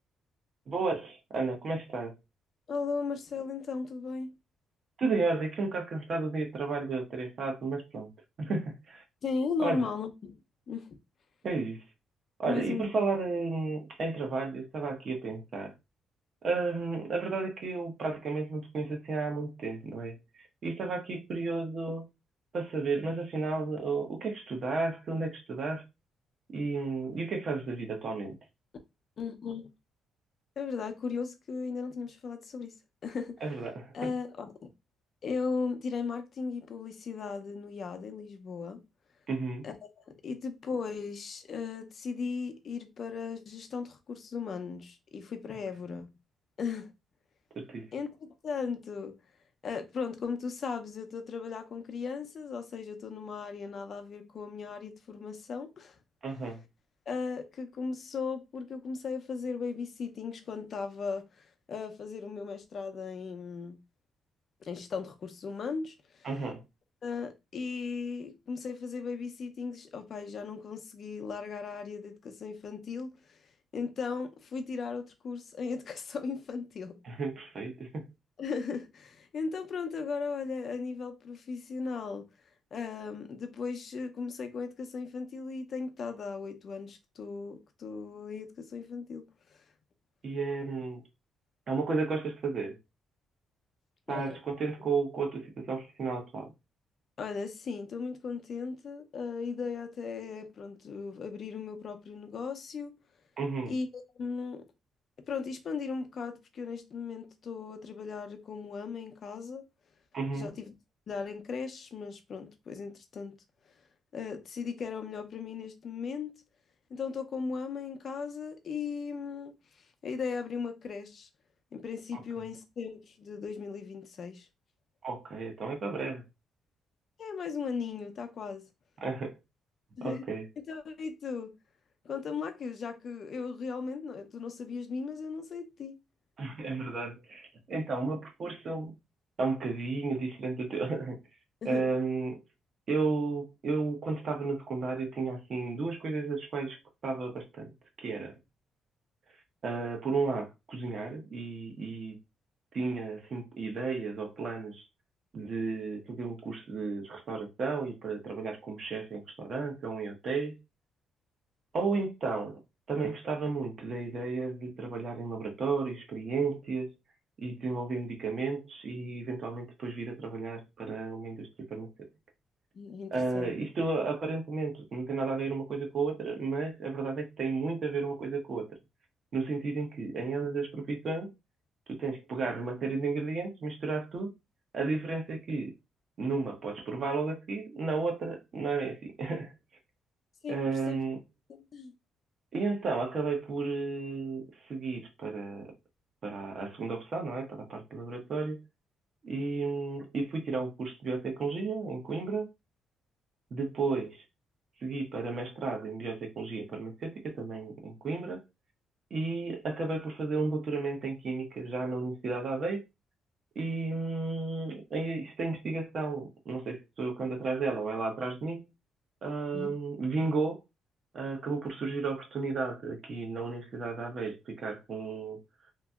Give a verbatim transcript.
Boas, Ana, como é que está? Alô, Marcelo, então, tudo bem? Tudo em ordem, aqui um bocado cansado do dia de trabalho atarefado, mas pronto. Sim, o Olha, normal, não? é isso. Olha, Mais e um por dia. falar em, em trabalho, eu estava aqui a pensar. Hum, a verdade é que eu praticamente não te conheço assim há muito tempo, não é? E estava aqui curioso para saber, mas afinal, o, o que é que estudaste, onde é que estudaste e, hum, e o que é que fazes da vida atualmente? Uhum. É verdade, curioso que ainda não tínhamos falado sobre isso. É verdade. Ah, olha, eu tirei marketing e publicidade no I A D, em Lisboa, Uhum. e depois ah, decidi ir para gestão de recursos humanos e fui para Évora. Certíssimo. Entretanto, ah, pronto, como tu sabes, eu estou a trabalhar com crianças, ou seja, eu estou numa área nada a ver com a minha área de formação. Uhum. Uh, que começou porque eu comecei a fazer babysittings quando estava a fazer o meu mestrado em, em gestão de recursos humanos. Uhum. Uh, e comecei a fazer babysittings. Opa, já não consegui largar a área de educação infantil, então fui tirar outro curso em educação infantil. Perfeito. Então, pronto, agora olha, a nível profissional, ahm, depois eh, comecei com a educação infantil e tenho estado há oito anos que estou que estou em educação infantil. E hum, é uma coisa que gostas de fazer? Estás Olha, contente com, com a tua situação profissional atual? olha, sim, estou muito contente. A ideia até é, pronto, abrir o meu próprio negócio Uhum. e, hum, pronto, expandir um bocado, porque eu neste momento estou a trabalhar como ama em casa. Já Uhum. tive de trabalhar em creches, mas pronto, depois entretanto. Uh, decidi que era o melhor para mim neste momento. Então estou como ama em casa e hum, a ideia é abrir uma creche, em Ok. princípio em setembro de dois mil e vinte e seis. Ok, então é para breve. É mais um aninho, está quase. Ok. Então, e tu? Conta-me lá que já que eu realmente não, tu não sabias de mim, mas eu não sei de ti. É verdade. Então, o meu percurso é um bocadinho diferente do teu. Hum, eu, eu, quando estava no secundário, tinha assim duas coisas das quais gostava bastante, que era Uh, por um lado, cozinhar e, e tinha assim, ideias ou planos de fazer um curso de restauração e para trabalhar como chefe em restaurantes ou em hotéis. Ou então, também gostava muito da ideia de trabalhar em laboratórios, experiências e desenvolver medicamentos e eventualmente depois vir a trabalhar para uma indústria farmacêutica. Ah, Interessante. isto aparentemente não tem nada a ver uma coisa com a outra, mas a verdade é que tem muito a ver uma coisa com a outra. No sentido em que, em ambas as profissões, tu tens que pegar uma série de ingredientes, misturar tudo. A diferença é que numa podes provar logo a seguir, na outra não é assim. Sim, percebo. Hum, e então acabei por eh, seguir para, para a segunda opção, não é? Para a parte do laboratório. E, hum, e fui tirar o curso de biotecnologia em Coimbra. Depois segui para mestrado em biotecnologia farmacêutica, também em Coimbra, e acabei por fazer um doutoramento em Química já na Universidade de Aveiro. E hum, em- isto é investigação, não sei se sou eu que ando atrás dela ou ela atrás de mim, Hum. hum, vingou, ah, acabou por surgir a oportunidade aqui na Universidade de Aveiro de ficar com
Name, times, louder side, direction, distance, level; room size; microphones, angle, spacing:
voice 1, 0.7-2.1 5.0-8.1 8.4-9.0 9.6-9.8 11.4-11.8 12.4-15.7 16.4-22.1 22.5-25.8 26.5-28.4 33.4-34.1 39.3-39.6 47.5-47.8 56.2-56.6 66.2-66.6 77.0-78.1 90.2-91.0 91.7-92.8 94.1-96.5 103.4-103.7 110.1-110.5 122.1-122.2 125.0-126.2 129.0-129.4 130.0-130.4 136.4-138.9 139.4-141.2 141.6-142.4 142.9-146.8 147.0-147.7 148.0-148.3 149.6-152.2 152.7-154.8 155.3-160.6 161.7-162.6 162.9-166.9 167.4-172.1 173.1-178.8 179.3-181.3 181.9-184.3 184.7-185.7 186.2-189.5 190.5-191.2 192.5-195.7 196.2-198.6 199.2-202.5 203.5-204.2 204.8-208.4 209.1-212.8 213.5-218.7 219.2-220.6 221.1-225.4, right 4 dB, 55° right, 1.0 m, -33 dB
voice 2, 2.7-4.3 9.2-10.4 10.7-11.0 12.4-12.9 29.2-29.7 30.6-33.4 33.9-34.5 35.2-38.8 39.6-46.1 46.6-46.9 47.9-49.2 49.6-56.0 57.1-63.8 64.6-66.3 67.0-73.4 73.7-77.0 78.4-82.3 82.7-89.6 94.1-94.4 97.2-102.9 103.7-103.9 104.1-104.6 105.3-109.7 110.3-110.7 111.1-113.4 114.1-116.4 116.9-121.3 121.7-124.5 127.2-128.7 130.0-130.2 130.6-131.6 132.0-136.0 141.6-141.8 172.7-173.6 190.4-191.0 191.5-191.9 219.5-219.7, left 5 dB, 55° left, 0.6 m, -37 dB
2.9 x 2.7 x 2.3 m
cardioid pair, 90°, 0 cm